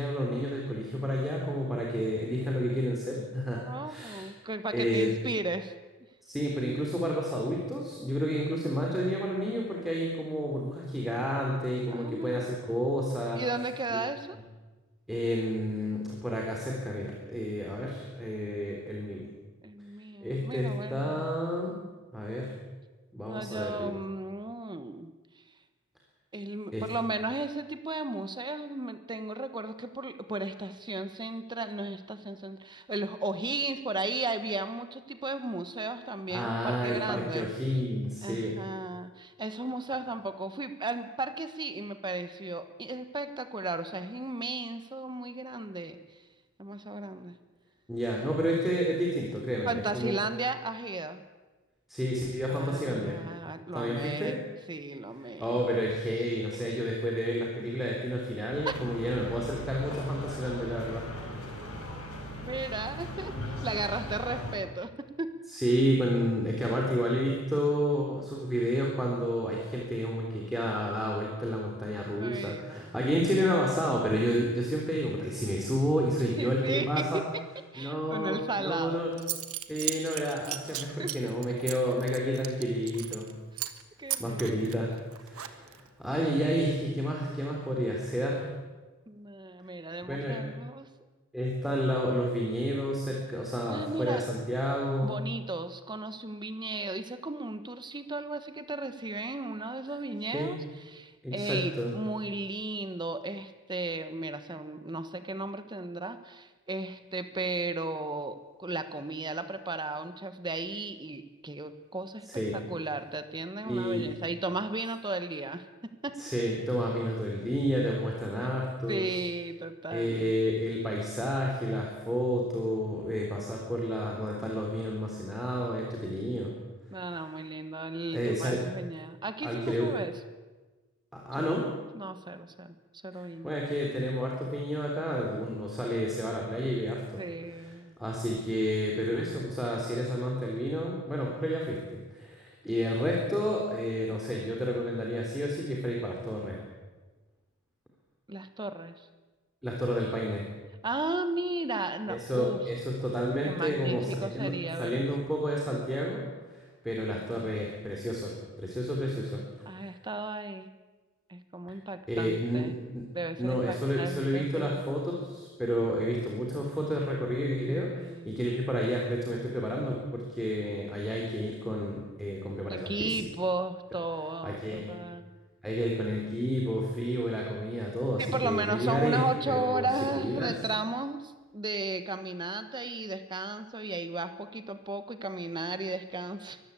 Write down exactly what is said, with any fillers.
a los niños del colegio para allá como para que elijan lo que quieren ser. Oh, co- para que te Eh, inspires. sí, pero incluso para los adultos, yo creo que incluso es más entretenido para los niños porque hay como burbujas gigantes y como que pueden hacer Ah, ¿y cosas. dónde queda eso? En- por acá cerca, mira. Eh, a ver, eh, el mío. El mío. Este Bueno, bueno. está. A ver, No, vamos a yo, verlo. mm, el- por lo Es- menos ese tipo de museos, me- tengo recuerdos que por, por Estación Central, no es Estación Central, en los O'Higgins, por ahí había muchos tipos de museos también en Ah, Parque el Parque Grande. O'Higgins, sí. Ajá, esos museos tampoco fui. Al parque sí y me pareció espectacular, o sea, es inmenso, muy grande, demasiado grande. Ya, no, pero este es distinto, créeme. Es como. Fantasilandia has ido. Sí, sí, fui a Fantasylandia. Ah, lo ¿También amé, fuiste? sí, lo Oh, amé. pero es heavy, no sé, yo después de ver las películas de Destino Final, como que ya no me puedo acercar mucho a Fantasylandia, la verdad. Mira, le agarraste respeto. Sí, con, es que aparte igual he visto sus videos cuando hay gente como que queda dada vuelta en la montaña rusa. Ay, no. Aquí en Chile no ha pasado, pero yo, yo siempre digo, "Puta, y si me subo y soy yo el que le Sí, pasa, con el no, no, salado. no, sí, no, gracias, mejor que no, me quedo, me quedo aquí tranquilito, Qué más risa. piolita. Ay, ay, ay, ¿y qué más, qué más podría ser? No, mira, de Bueno, museos. están la- los viñedos cerca, o sea, Ah, fuera de mira, Santiago. bonitos. Conocí un viñedo. Hice como un tourcito, algo así que te reciben en uno de esos viñedos. Sí, Ey, exacto. muy lindo. Este, mira, se- no sé qué nombre tendrá. Este, pero la comida la preparaba un chef de ahí y qué cosa Sí. espectacular. Te atienden una belleza. Y Y tomas vino todo el día. sí, tomas vino todo el día, te muestran hartos. Sí, total. Eh, el paisaje, las fotos, eh, pasar por la, donde están los vinos almacenados, es entretenido. No, no, muy lindo el, Eh, tema de los ¿sabe? viñedos. Aquí sí Al que no se ve le- eso. Ah, ¿no? No, cero, cero, cero viña. Bueno, es que tenemos hartos viñedos acá, uno sale, se va a la playa y ve harto. Sí. Así que, pero eso, o sea, si eres amante del vino, bueno, pero ya fuiste. Y el resto, eh, no sé, yo te recomendaría sí o sí que fuerais para las torres. Las torres. Las torres del Paine. Ah, mira, no, Eso, uff, eso es qué totalmente como magnífico saliendo, sería ver saliendo un eso. poco de Santiago, pero las torres, precioso, precioso, precioso. Has estado ahí. Es como Eh, n- impactante. n- Debe ser no, eso lo, solo he impactante, visto las sí. fotos, pero he visto muchas fotos de recorrido y video y quiero ir para allá. De hecho, me estoy preparando porque allá hay que ir con, eh, con preparación física. Equipos, Hay todo, que, total. hay que ir con el equipo, frío, la comida, todo. Sí, Así por lo que yo menos son unas llegaré, ocho pero si horas de pudieras. tramos de caminata y descanso, y ahí vas poquito a poco y caminar y descanso.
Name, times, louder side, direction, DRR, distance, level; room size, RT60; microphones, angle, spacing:
voice 1, 0.0-4.2 4.7-5.1 6.2-13.4 15.1-19.2 20.2-21.8 22.1-22.5 23.1-24.0 26.7-26.9 36.3-38.6 47.9-50.1 51.9-53.2 53.7-54.4 55.4-61.1 65.5-77.3 77.7-79.2 79.7-83.3 84.2-88.5 90.0-90.5 91.3-95.2 100.3-100.5 101.2-101.9 112.3-112.6 113.6-114.1 116.2-119.2 119.9-126.5 128.1-128.6 129.4-129.9 131.1-131.7 133.1-137.2 137.5-137.7 138.0-146.6 149.6-150.4 152.1-154.5 154.8-159.4 162.1-163.1 163.4-173.2 174.4-175.0 175.6-179.2 179.5-179.9 180.1-180.6, equal, ahead, -3 dB, 3.6 m, -30 dB
voice 2, 3.5-5.7 11.9-12.8 13.3-14.4 19.6-21.2 23.3-25.1 26.3-37.5 38.2-46.0 46.6-47.3 49.6-51.2 52.5-55.5 56.5-56.6 58.6-58.7 62.4-65.3 72.2-72.9 76.4-77.3 77.7-79.1 81.0-81.1 84.0-84.5 89.1-90.9 93.7-94.2 95.0-116.2 118.9-120.3 126.9-130.1 131.4-131.5 131.9-132.8 133.0-133.5 137.2-138.0 148.3-149.0 150.8-152.6 153.4-155.1 157.3-157.5 159.7-160.7 161.3-162.8 163.1-164.8 167.7-168.4 172.7-175.3 178.2-186.6, right 2 dB, 20° right, 11 dB, 1.3 m, -35 dB
sound 1, 58.5-64.6, left 1 dB, 85° left, 5.7 m, -39 dB
Zipper (clothing) / Coin (dropping), 78.8-78.9 79.2-83.3 83.6-83.8 84.1-85.9, right 13 dB, 75° right, 1.4 m, -36 dB
23.0 x 15.0 x 8.5 m, 1.2 s
head